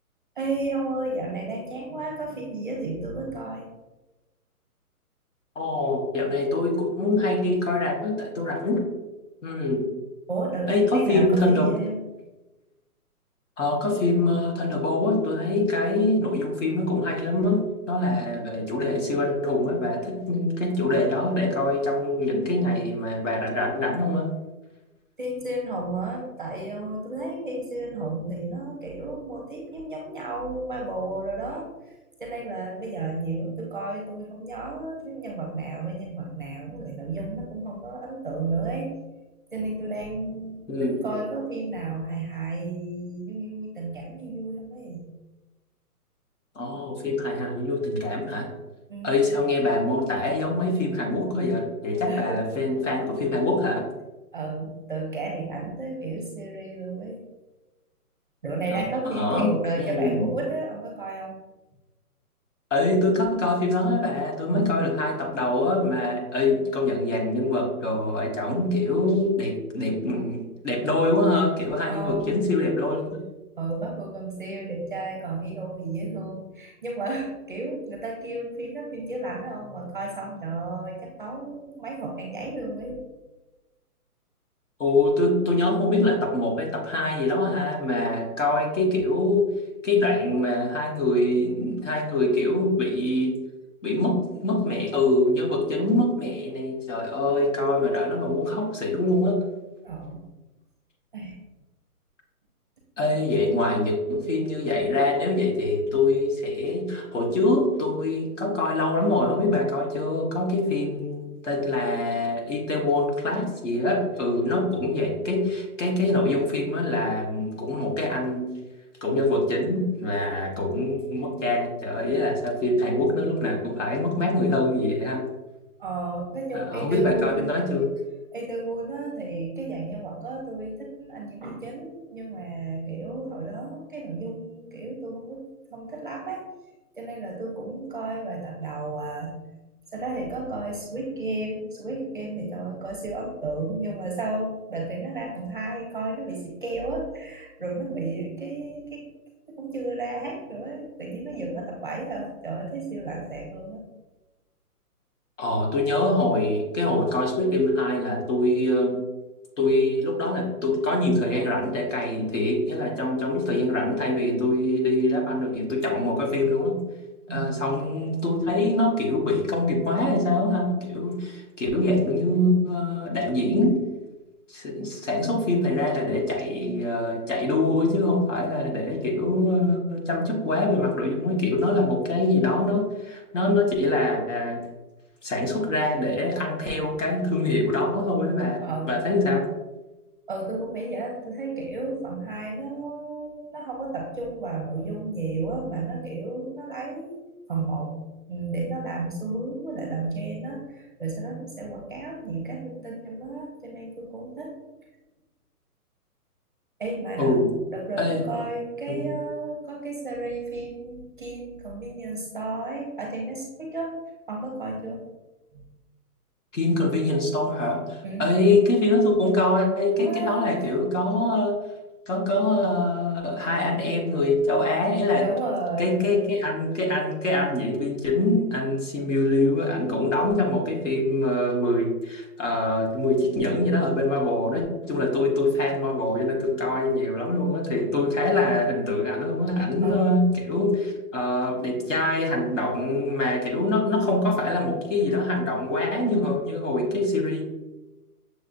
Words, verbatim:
Ê ông ơi, dạo này đang chán quá, có phim gì giới thiệu tôi với coi. Ồ, dạo này tôi cũng hay đi coi rạp á, tại tôi rảnh. Ừ. Ủa, đợt này Ê, có phim nào phim có phim Thunder, gì á? ờ, có phim uh, Thunderbolt á, tôi thấy cái nội dung phim nó cũng hay lắm á. Đó là về chủ đề siêu anh hùng á, bà thích cái chủ đề đó để coi trong những cái ngày mà bà rảnh rảnh rảnh không á? Phim siêu anh hùng hả? Tại ờ, tôi thấy phim siêu anh hùng thì nó kiểu mô típ giống giống nhau, Marvel rồi đó. Cho nên là bây giờ nhiều lúc tôi coi tôi không nhớ cái nhân vật nào hay nhân vật nào, với lại nội dung nó cũng không có ấn tượng nữa ấy. Cho nên tôi đang tính Ừ. coi có phim nào hài hài, vui vui, tình cảm vui vui không ấy. Ồ, phim hài hài vô tình cảm hả? Ừ. Ơi, sao nghe bà mô tả giống mấy phim Hàn Quốc quá vậy? Vậy chắc bà fan fan của phim Hàn Quốc hả? Ừ, từ cả điện ảnh tới kiểu series luôn ấy. Độ này đang có Ờ, phim Hẹn hả? cuộc đời cho bạn của Ừ. Quýt á, ông có coi không? Ê, tôi có coi phim đó á bà, tôi mới coi được hai tập đầu á mà ê, công nhận dàn nhân vật rồi vợ chồng kiểu đẹp đẹp đẹp đôi quá ha, kiểu hai nhân vật Ờ, chính siêu đẹp đôi luôn á. ừ, Park Bo Gum siêu đẹp trai, còn Hyo thì dễ thương. Nhưng mà kiểu người ta kêu phim đó phim chữa lành đó, ông mà coi xong trời ơi chắc tối mấy hộp khăn giấy luôn ấy. Ồ, tôi tôi nhớ không biết là tập một hay tập hai gì đó ha, mà coi cái kiểu cái đoạn mà hai người hai người kiểu bị bị mất mất mẹ, ừ, nhân vật chính mất mẹ này, trời ơi coi mà đợi nó mà muốn khóc xỉu luôn á. Ờ. Ê, Ê, vậy ngoài những phim như vậy ra, nếu vậy thì tôi sẽ, hồi trước tôi có coi lâu lắm rồi, không biết bà coi chưa, có cái phim tên là Itaewon Class gì đó, ừ, nó cũng vậy, cái cái cái nội dung phim đó là cũng một cái anh cũng nhân vật chính và cũng mất cha, trời ơi, ý là sao phim Hàn Quốc nó lúc nào cũng phải mất mát người thân gì vậy ha. ờ, nói chung Ờ, không biết bà coi Itaewon phim đó chưa. Itaewon á thì cái dàn nhân vật á tôi thích anh diễn viên chính, nhưng mà kiểu hồi đó cái nội dung kiểu tôi không có không thích lắm ấy, cho nên là tôi cũng coi vài tập đầu à. Sau đó thì có coi Squid Game Squid Game thì trời ơi, coi siêu ấn tượng, nhưng mà sau đợt này nó ra phần hai coi nó bị xịt keo á, rồi nó bị cái cái nó cũng chưa ra hết nữa ấy. Tự nhiên nó dừng ở tập bảy à, trời ơi thấy siêu lãng xẹt luôn á. Ờ, tôi nhớ hồi cái hồi coi Squid Game hai là tôi ờ, tôi lúc đó là tôi có nhiều thời gian rảnh để cày thiệt, nghĩa là trong trong lúc thời gian rảnh thay vì tôi đi đá banh rồi thì tôi chọn một cái phim luôn á. Ừ. Ờ, xong tôi thấy nó kiểu bị công nghiệp hóa hay sao ha, kiểu kiểu dạng như ờ, đạo diễn s- sản xuất phim này ra là để chạy ờ, chạy đua chứ không phải là để kiểu ờ, chăm chút quá về mặt nội dung ấy. Kiểu nó là một cái gì đó, nó nó nó chỉ là à, sản xuất ra để ăn theo cái thương hiệu đó thôi á, bà ờ bà thấy sao? ờ tôi cũng nghĩ vậy á. Tôi thấy kiểu phần hai nó nó không có tập trung vào nội dung nhiều á, mà nó kiểu nó lấy phần một, ừ, để nó làm xu hướng với lại làm trend á, rồi sau đó nó sẽ quảng cáo nhiều cái linh tinh trong đó á. Cho nên tôi cũng thích. Ê, mà đợt Ừ. đợt rồi tôi Ê. coi Ừ. cái ờ, có cái series phim Kim Convenience Store ấy, ở trên Netflix á, ông có coi chưa? Kim Convenience Store hả? Ừ. Ê, cái phim đó tôi cũng coi. Ê, cái cái đó là kiểu có có có ờ, hai anh em người châu Á, ấy là Đúng cái rồi. cái cái anh cái anh cái anh diễn viên chính anh Simu Liu á, anh cũng đóng trong một cái phim uh, mười uh, mười chiếc nhẫn gì đó ở bên Marvel. Nói chung là tôi tôi fan Marvel cho nên tôi coi nhiều lắm luôn á, thì tôi khá là hình tượng ảnh luôn á. Ảnh ờ, ờ, kiểu ờ, đẹp trai, hành động mà kiểu nó nó không có phải là một cái gì đó hành động quá như hồi như hồi cái series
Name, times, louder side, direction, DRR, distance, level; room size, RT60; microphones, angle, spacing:
voice 1, 0.4-3.6 10.3-12.0 25.2-31.7 32.2-38.9 39.5-45.1 48.9-49.2 52.1-52.4 54.3-57.2 58.4-61.4 64.5-64.9 71.9-72.3 73.6-83.0 99.8-100.2 101.1-101.4 125.8-127.6 128.3-135.4 135.7-136.4 137.0-139.4 139.9-149.1 149.5-153.8 167.3-167.6 188.6-189.1 190.3-197.2 197.5-198.0 198.3-204.5 206.8-214.0 214.3-215.0 215.5-215.6 218.0-218.3 220.0-220.5 225.2-226.3 239.8-240.0, right 3 dB, 35° right, 0 dB, 0.6 m, -32 dB
voice 2, 5.6-8.8 9.4-9.8 10.7-11.7 13.6-24.3 40.7-41.2 46.6-48.5 49.0-53.8 58.7-59.5 59.8-60.3 62.7-73.1 84.8-89.5 89.8-93.3 93.8-99.4 103.0-118.4 119.0-125.2 126.5-127.9 155.4-159.0 159.6-166.8 167.3-173.8 174.5-184.6 185.2-189.5 207.2-207.5 208.0-208.2 208.9-209.1 216.5-221.5 222.1-225.2 225.8-247.4, left 2 dB, 55° left, 1 dB, 1.0 m, -24 dB
6.4 x 2.5 x 2.5 m, 1.1 s
hypercardioid pair, 175°, 45 cm